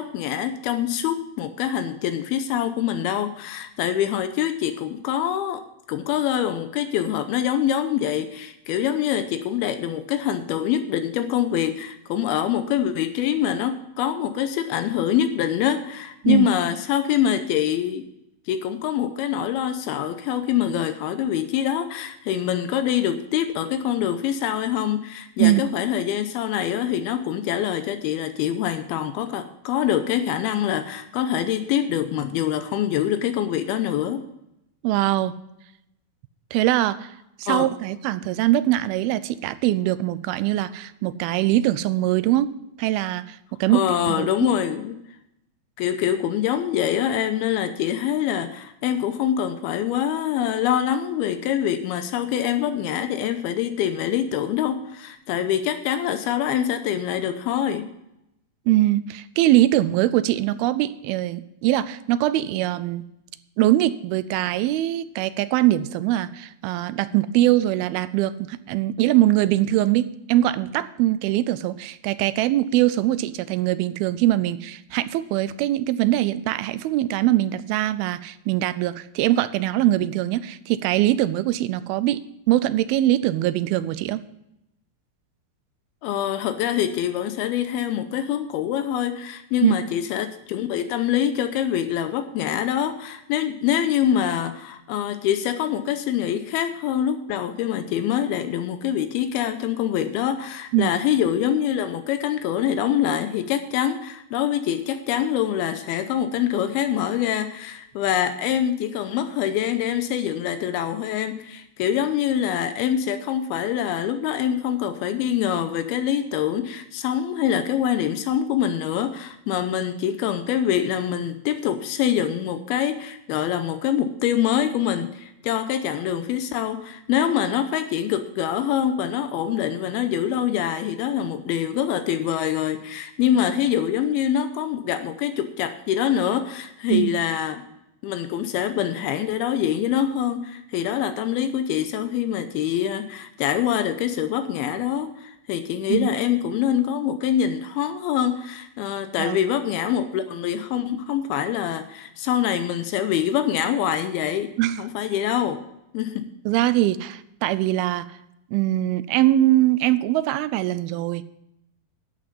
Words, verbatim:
ngã trong suốt một cái hành trình phía sau của mình đâu. Tại vì hồi trước chị cũng có cũng có rơi vào một cái trường hợp nó giống giống vậy. Kiểu giống như là chị cũng đạt được một cái thành tựu nhất định trong công việc, cũng ở một cái vị trí mà nó có một cái sức ảnh hưởng nhất định đó. Nhưng ừ. mà sau khi mà chị chị cũng có một cái nỗi lo sợ sau khi mà rời khỏi cái vị trí đó thì mình có đi được tiếp ở cái con đường phía sau hay không. Và ừ. cái khoảng thời gian sau này đó, thì nó cũng trả lời cho chị là chị hoàn toàn có có được cái khả năng là có thể đi tiếp được, mặc dù là không giữ được cái công việc đó nữa. Wow. Thế là sau ờ. cái khoảng thời gian vấp ngã đấy là chị đã tìm được một gọi như là một cái lý tưởng sống mới đúng không? Hay là một cái mục tiêu Ờ mới? đúng rồi, kiểu kiểu cũng giống vậy á em, nên là chị thấy là em cũng không cần phải quá lo lắng về cái việc mà sau khi em vấp ngã thì em phải đi tìm lại lý tưởng đâu. Tại vì chắc chắn là sau đó em sẽ tìm lại được thôi. Ừ. Cái lý tưởng mới của chị nó có bị ý là nó có bị um, đối nghịch với cái cái cái quan điểm sống là uh, đặt mục tiêu rồi là đạt được, ý là một người bình thường đi, em gọi tắt cái lý tưởng sống, cái cái cái mục tiêu sống của chị trở thành người bình thường khi mà mình hạnh phúc với cái những cái vấn đề hiện tại, hạnh phúc những cái mà mình đặt ra và mình đạt được, thì em gọi cái đó là người bình thường nhé. Thì cái lý tưởng mới của chị nó có bị mâu thuẫn với cái lý tưởng người bình thường của chị không? Ờ, thật ra thì chị vẫn sẽ đi theo một cái hướng cũ đó thôi, nhưng Ừ. mà chị sẽ chuẩn bị tâm lý cho cái việc là vấp ngã đó. Nếu nếu như mà ờ, chị sẽ có một cái suy nghĩ khác hơn lúc đầu khi mà chị mới đạt được một cái vị trí cao trong công việc đó, Ừ. là thí dụ giống như là một cái cánh cửa này đóng lại thì chắc chắn đối với chị chắc chắn luôn là sẽ có một cánh cửa khác mở ra, và em chỉ cần mất thời gian để em xây dựng lại từ đầu thôi em. Kiểu giống như là em sẽ không phải là lúc đó em không cần phải nghi ngờ về cái lý tưởng sống hay là cái quan điểm sống của mình nữa, mà mình chỉ cần cái việc là mình tiếp tục xây dựng một cái gọi là một cái mục tiêu mới của mình cho cái chặng đường phía sau. Nếu mà nó phát triển cực gỡ hơn và nó ổn định và nó giữ lâu dài thì đó là một điều rất là tuyệt vời rồi. Nhưng mà thí dụ giống như nó có gặp một cái trục trặc gì đó nữa Ừ. thì là mình cũng sẽ bình thản để đối diện với nó hơn. Thì đó là tâm lý của chị sau khi mà chị à, trải qua được cái sự vấp ngã đó. Thì chị Ừ. nghĩ là em cũng nên có một cái nhìn thoáng hơn. Ờ, tại Ờ. vì vấp ngã một lần thì không không phải là sau này mình sẽ bị vấp ngã hoài như vậy, không phải vậy đâu. Thực ra thì tại vì là ừm, em em cũng vất vả vài lần rồi,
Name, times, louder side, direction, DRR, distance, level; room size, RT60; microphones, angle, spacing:
voice 1, 0.0-5.6 5.9-18.1 18.5-34.2 37.5-37.7 43.7-45.0 45.8-57.9 86.0-137.6 138.0-155.6 155.9-156.3, left 10 dB, 85° left, 9 dB, 2.6 m, -25 dB
voice 2, 34.8-35.3 36.5-37.1 37.4-42.5 42.8-43.8 44.1-44.3 58.7-63.0 63.6-82.2 82.5-84.2 89.6-89.8 100.7-100.9 136.9-137.1 145.9-146.1 149.2-149.4 154.6-154.8 156.5-158.1 158.5-161.2, right 14 dB, 80° right, 15 dB, 2.4 m, -22 dB
12.0 x 8.3 x 5.4 m, 0.84 s
omnidirectional pair, 4.4 m